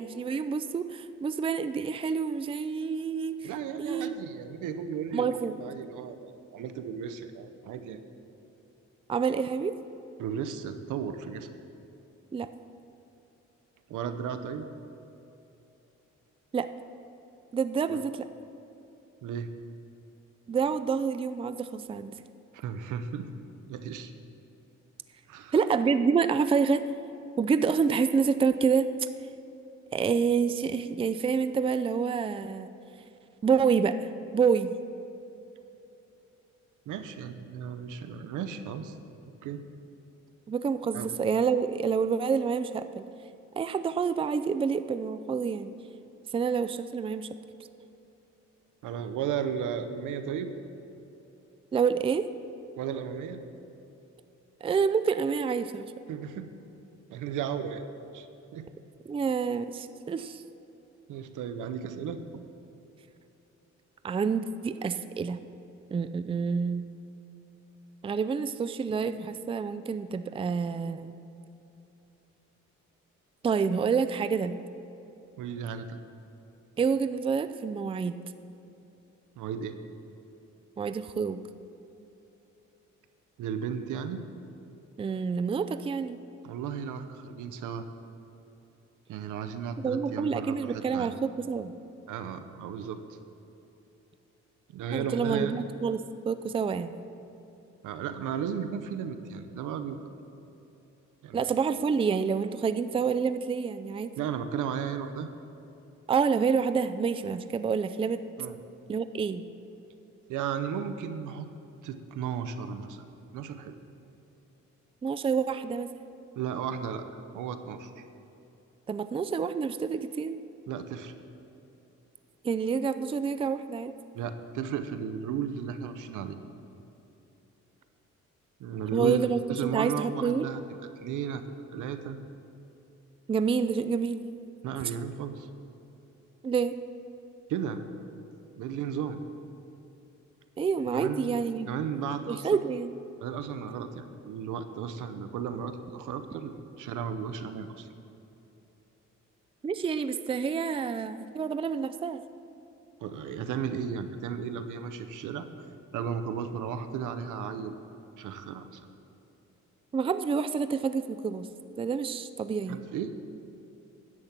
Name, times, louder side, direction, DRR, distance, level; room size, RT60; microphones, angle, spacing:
voice 1, 0.0-3.5 3.8-4.3 5.1-5.6 9.1-9.7 12.3-12.5 16.5-16.7 17.5-18.3 20.5-22.2 25.5-26.8 27.4-29.1 29.9-32.7 33.4-34.0 34.3-34.7 40.5-43.0 43.6-45.7 46.3-47.3 51.7-52.2 54.6-55.9 59.1-60.4 64.0-65.4 65.9-66.8 68.0-71.1 73.4-74.6 76.8-78.1 80.8-81.4 85.0-86.2 89.8-91.7 94.9-97.0 101.3-104.1 106.1-108.2 108.9-109.4 115.0-115.9 118.9-120.4 122.4-123.9 128.9-130.5 133.3-134.2 136.4-136.8 140.6-141.7 142.3-142.9 149.6-152.2 159.9-161.5 161.8-162.9, right 6 dB, 20° right, 12 dB, 0.4 m, -28 dB
voice 2, 3.4-5.3 5.6-8.0 10.2-11.5 13.9-14.7 17.9-18.0 19.2-19.5 22.5-23.3 23.7-24.1 25.3-25.6 36.9-39.0 39.4-39.6 40.9-41.1 48.8-50.5 52.8-53.4 56.1-56.5 57.1-58.3 58.5-58.7 61.1-62.4 75.4-76.0 79.4-79.8 83.4-84.2 86.4-87.9 89.1-91.1 92.1-93.0 94.7-95.7 97.8-100.1 101.2-101.4 104.2-105.3 108.4-108.6 110.3-111.5 111.8-113.0 113.3-113.7 116.4-118.0 120.7-121.1 124.1-126.4 128.6-131.4 131.7-132.2 134.6-135.5 137.5-137.8 138.6-139.2 140.9-141.3 141.7-142.5 143.2-147.9 153.0-155.5 155.9-157.8 158.2-158.8 162.7-163.1, right 7 dB, 85° right, 9 dB, 0.8 m, -34 dB
10.5 x 8.0 x 5.9 m, 2.9 s
cardioid pair, 90°, 30 cm